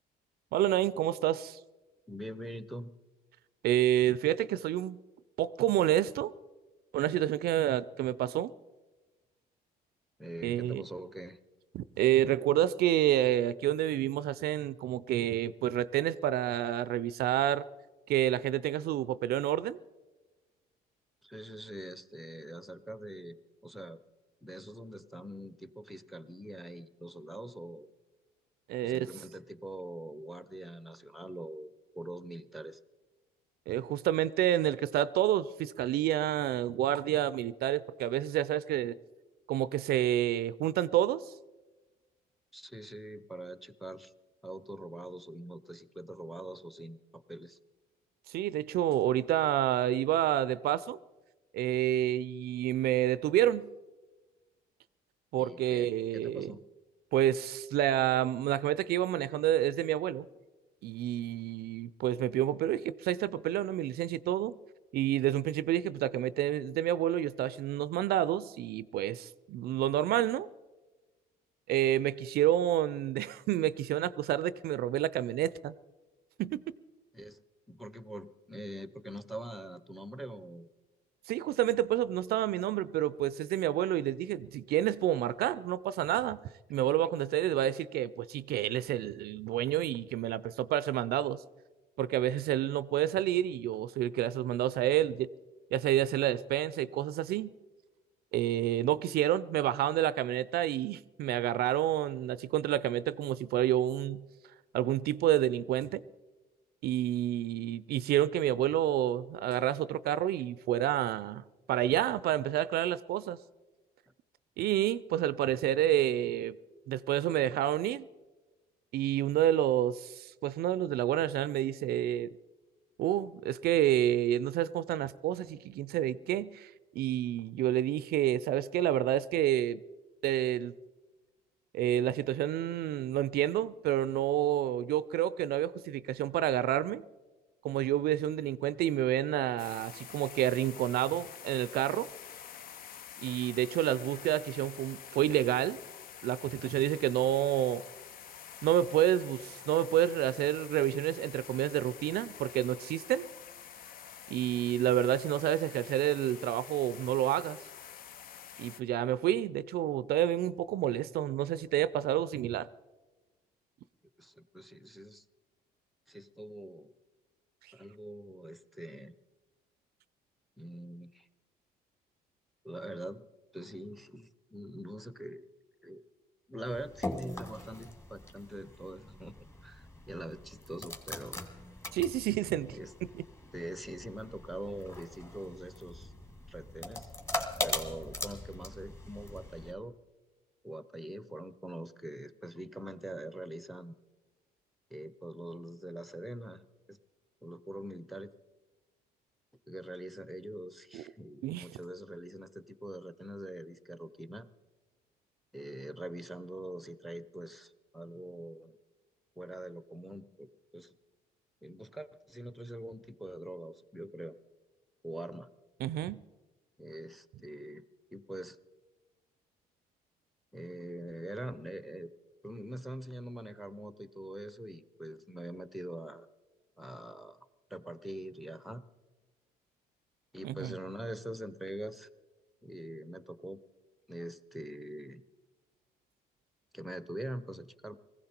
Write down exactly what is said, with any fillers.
Hola Nain, ¿cómo estás? Bien, bien, ¿y tú? Eh, fíjate que estoy un poco molesto por una situación que, que me pasó. Eh, ¿qué te Eh, pasó o qué? eh, ¿recuerdas que eh, aquí donde vivimos hacen como que pues retenes para revisar que la gente tenga su papeleo en orden? Sí, sí, sí, este, acerca de, o sea, de esos donde están tipo fiscalía y los soldados o simplemente Es tipo Guardia Nacional o puros militares. eh, justamente en el que está todos, fiscalía, guardia, militares, porque a veces ya sabes que como que se juntan todos. Sí, sí, para checar autos robados o motocicletas robadas o sin papeles. Sí, de hecho, ahorita iba de paso eh, y me detuvieron ¿Y qué, qué te porque, pasó? pues, la, la camioneta que iba manejando es de mi abuelo y, pues, me pidió un papel. Y dije, pues, ahí está el papeleo, ¿no? Mi licencia y todo. Y desde un principio dije, pues, la camioneta es de mi abuelo, yo estaba haciendo unos mandados y, pues, lo normal, ¿no? Eh, me quisieron, me quisieron acusar de que me robé la camioneta. Es porque por, eh, porque no estaba tu nombre o Sí, justamente por eso no estaba mi nombre, pero pues es de mi abuelo y les dije, si quieren les puedo marcar, no pasa nada. Y mi abuelo va a contestar y les va a decir que pues sí, que él es el dueño y que me la prestó para hacer mandados, porque a veces él no puede salir y yo soy el que le hace los mandados a él, ya ya sea de hacer la despensa y cosas así. Eh, no quisieron, me bajaron de la camioneta y me agarraron así contra la camioneta como si fuera yo un algún tipo de delincuente y hicieron que mi abuelo agarrase otro carro y fuera para allá, para empezar a aclarar las cosas. Y pues al parecer, eh, después de eso me dejaron ir y uno de los, pues uno de los de la Guardia Nacional me dice, uh, es que no sabes cómo están las cosas y que quién sabe qué. Y yo le dije, ¿sabes qué? La verdad es que el eh, la situación lo entiendo, pero no, yo creo que no había justificación para agarrarme, como yo hubiera sido un delincuente y me ven a- así como que arrinconado en el carro. Y de hecho las búsquedas que hicieron fue, fue ilegal. La Constitución dice que no, no me puedes bus- no me puedes hacer revisiones entre comillas de rutina porque no existen. Y la verdad, si no sabes ejercer el trabajo, no lo hagas. Y pues ya me fui. De hecho, todavía vengo un poco molesto. No sé si te haya pasado algo similar. pues, pues sí, sí, es- sí estuvo algo, este, mm, la verdad, pues sí, sí, no sé qué, eh, la verdad sí, sí está bastante impactante de todo eso y a la vez chistoso, pero Sí, sí, sí, sentí. este, sí, sí me han tocado distintos de estos retenes, pero con los que más he como batallado o batallé fueron con los que específicamente realizan eh, pues los de la Sedena, es- los puros militares que realizan ellos muchas veces realizan este tipo de retenes de disque rutina, eh, revisando si trae pues algo fuera de lo común, pues en buscar si no traes algún tipo de droga, o- yo creo, o arma. Ujú. Este, y pues eh, eran, eh, eh, pues, me estaban enseñando a manejar moto y todo eso, y pues me había metido a, a repartir y ajá. Y pues en Ujú. una de estas entregas eh, me tocó este, que me detuvieran pues a checar.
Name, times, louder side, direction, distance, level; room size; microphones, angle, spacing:
voice 1, 0.5-1.6 3.6-5.0 5.4-6.3 6.9-8.5 10.4-10.8 11.7-17.6 18.1-19.8 28.7-29.1 33.7-39.0 39.5-41.2 48.3-51.0 51.5-53.7 55.3-56.5 57.1-60.3 60.8-64.6 64.9-70.5 71.7-75.7 76.4-76.6 81.3-86.4 86.7-91.4 92.0-95.3 95.7-97.6 98.3-104.2 104.7-106.0 106.8-111.4 111.7-113.4 114.6-116.6 116.9-118.1 118.9-122.3 123.0-126.7 127.0-129.8 130.2-130.7 131.7-137.0 137.6-142.1 143.2-145.8 146.2-147.8 148.6-153.3 154.3-157.6 158.6-162.7 181.9-182.8 183.2-183.3 200.9-201.0 201.4-201.7 215.8-216.2 230.4-230.7, right 12 dB, 70° right, 0.5 m, -29 dB
voice 2, 2.1-2.9 10.2-11.4 21.2-23.4 23.6-24.0 24.4-27.9 28.8-32.8 42.5-44.1 44.4-47.6 55.4-56.7 77.1-80.7 164.2-165.2 166.1-166.9 167.7-169.1 170.6-171.3 172.6-173.2 173.5-175.5 175.8-176.0 176.5-179.4 179.6-181.5 182.7-182.9 183.5-186.1 186.5-187.1 187.6-190.0 190.6-194.0 194.9-196.6 196.9-197.0 197.4-198.3 199.7-204.5 205.5-208.8 209.4-210.5 210.7-210.9 211.6-214.3 215.0-215.5 216.8-217.8 218.1-218.6 220.5-222.1 222.4-226.3 226.8-227.4 227.7-228.8 230.3-232.1 232.6-233.6 234.1-235.2 236.7-238.0, right 1 dB, ahead, 0.7 m, -44 dB
sound 1, 139.6-158.8, left 9 dB, 60° left, 0.8 m, -48 dB
sound 2, 176.7-189.7, left 1 dB, 15° left, 2.0 m, -41 dB
20.0 x 15.5 x 4.4 m
cardioid pair, 110°, 17 cm